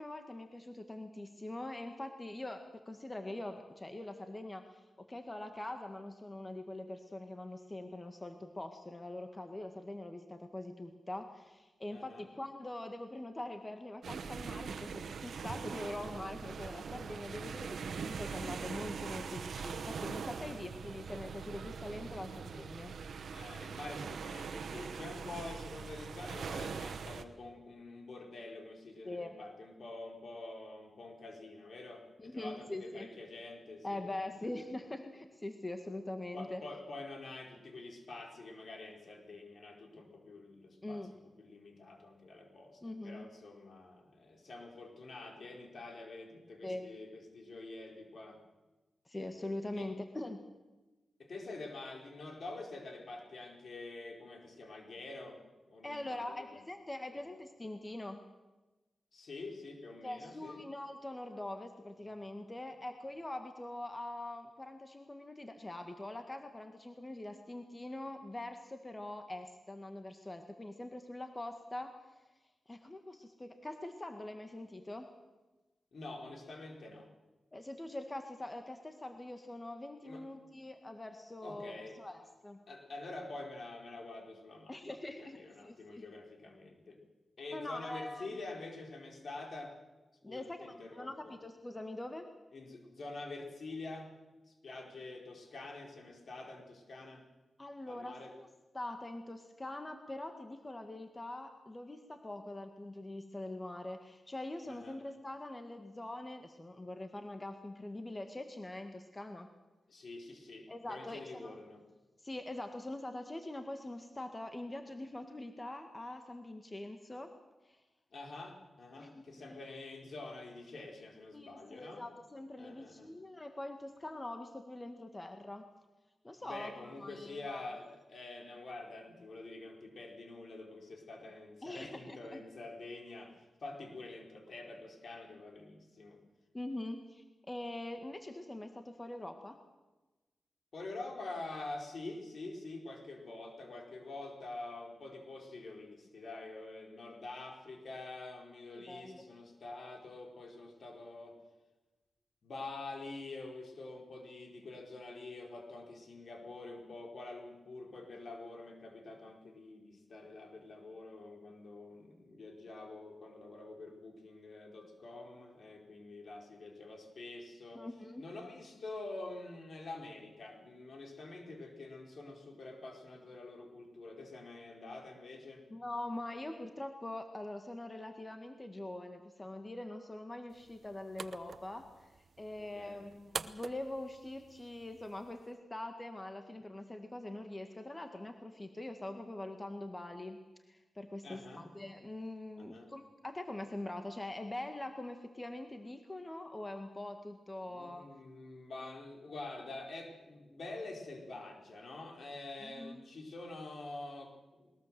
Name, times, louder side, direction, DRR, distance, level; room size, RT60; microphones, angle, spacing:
voice 1, 0.0-4.8 5.1-22.9 29.0-29.4 32.2-33.1 33.8-36.6 40.8-41.1 42.8-43.3 46.6-46.9 49.0-50.5 55.8-58.2 60.0-72.0 72.7-75.1 77.5-81.7 82.0-82.6 84.7-85.4 85.6-86.0 87.5-88.3 90.2-92.3 97.6-98.5 98.7-109.5 110.7-111.6 112.2-117.3 117.6-117.8 119.0-119.6 121.3-125.7 126.2-127.7 131.6-132.4 136.5-139.6 148.9-149.2 167.7-168.3 175.7-198.1 202.6-203.0, left 1 dB, 25° left, 6 dB, 1.8 m, -43 dB
voice 2, 11.9-12.2 17.4-17.8 20.4-20.6 23.3-34.5 36.3-48.4 49.7-49.9 51.2-55.4 55.7-56.5 57.1-57.2 59.1-60.6 75.9-77.1 80.0-80.2 81.4-82.0 82.7-87.0 87.4-89.7 90.3-91.3 92.5-94.1 94.5-97.2 97.8-98.4 104.6-105.0 109.9-111.8 118.1-122.0 122.6-123.1 126.4-136.2 140.7-151.4 152.4-167.8 168.2-175.6 182.6-183.0 191.2-191.7 192.6-192.9 197.6-204.7, left 2 dB, 65° left, 3 dB, 4.8 m, -47 dB
sound 1, 14.0-27.2, right 6 dB, 85° right, 1.3 m, -42 dB
sound 2, 180.5-185.5, right 5 dB, 65° right, 0.9 m, -48 dB
21.0 x 20.0 x 7.7 m, 1.1 s
cardioid pair, 75°, 0 cm